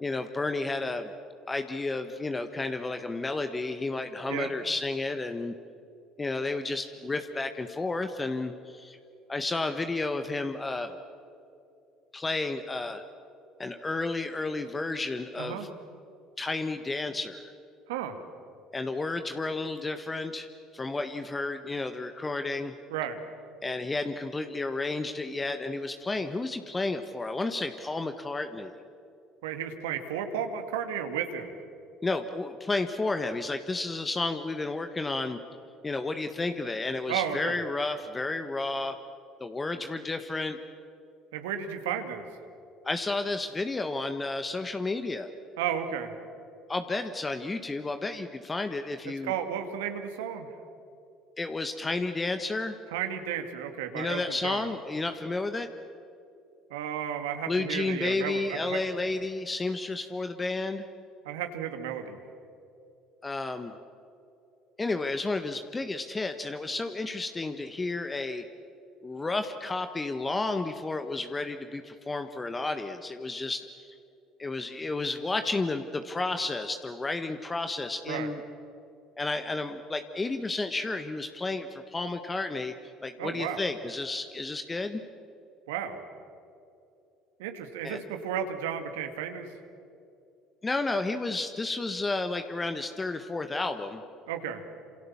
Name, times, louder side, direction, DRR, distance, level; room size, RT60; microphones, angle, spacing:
voice 1, 0.0-1.1 1.5-5.5 6.2-9.0 9.3-10.9 12.1-13.0 13.6-15.7 16.4-17.4 18.7-20.5 20.7-22.7 23.6-28.7 32.0-35.4 35.8-39.0 39.4-40.6 42.8-45.3 46.7-49.3 51.4-52.8 53.9-55.7 57.5-60.8 63.2-63.8 64.8-68.4 69.0-73.9 74.4-78.4 79.2-82.7 83.0-85.0 87.8-88.0 90.6-94.0, left 3 dB, 20° left, 8 dB, 1.5 m, -32 dB
voice 2, 29.4-31.5 37.1-37.6 41.3-42.2 45.6-46.1 49.2-50.5 52.9-54.7 56.7-58.8 61.2-62.2 78.1-78.3 83.2-83.6 85.7-86.0 87.4-89.5 94.3-94.6, right 9 dB, 75° right, 6 dB, 2.1 m, -33 dB
27.5 x 27.5 x 7.3 m, 2.7 s
hypercardioid pair, 60°, 0 cm